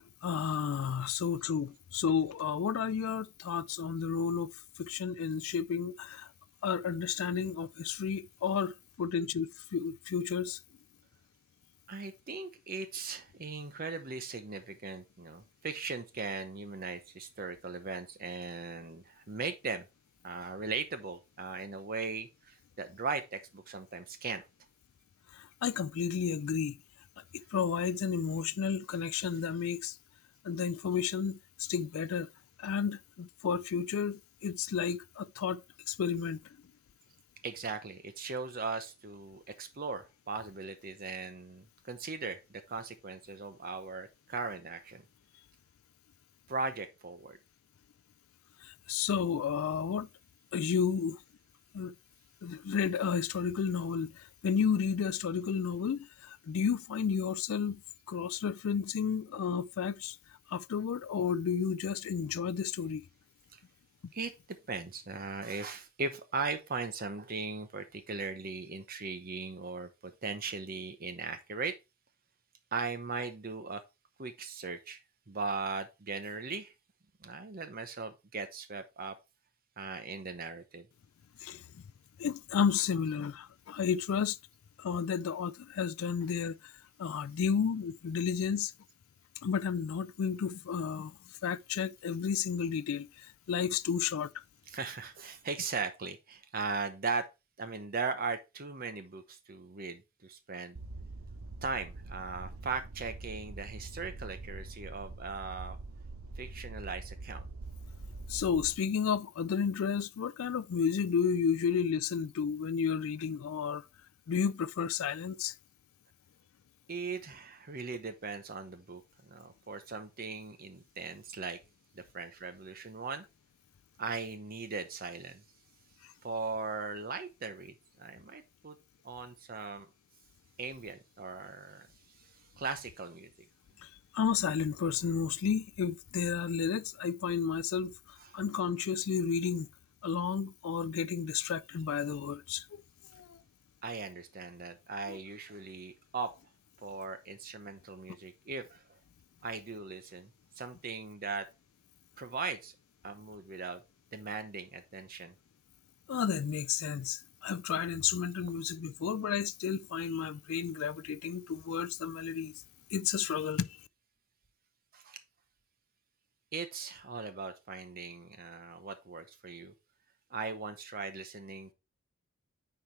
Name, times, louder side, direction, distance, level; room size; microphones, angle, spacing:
voice 1, 0.2-6.3 6.6-10.6 25.3-26.8 27.3-30.0 30.4-32.3 32.6-35.6 35.9-36.4 48.6-50.1 50.5-51.2 51.7-51.9 52.4-57.8 58.1-60.2 60.5-63.0 81.4-81.7 82.2-84.4 84.8-86.7 87.0-88.7 89.4-94.4 108.3-113.9 114.3-115.6 133.8-139.7 140.0-142.8 143.1-143.4 145.1-145.2 156.1-162.5 162.9-163.8, left 7 dB, 75° left, 0.4 m, -32 dB
voice 2, 11.9-19.9 20.2-24.4 37.4-45.0 46.5-47.4 63.5-63.6 64.1-64.3 64.7-71.8 72.7-73.8 74.2-75.0 75.3-76.7 77.2-79.2 79.8-80.9 94.7-97.3 97.6-100.8 101.6-105.8 106.4-107.4 116.9-121.6 121.9-123.2 124.0-125.4 126.2-128.8 129.0-129.9 130.6-131.9 132.2-133.3 143.8-146.3 146.8-149.0 149.4-150.3 150.6-151.5 152.2-152.7 153.0-153.8 154.1-155.3 164.9-165.2 166.5-169.7 170.3-171.7, right 4 dB, 45° right, 0.8 m, -39 dB
sound 1, 100.8-108.8, right 3 dB, 85° right, 0.8 m, -44 dB
9.1 x 4.6 x 3.2 m
head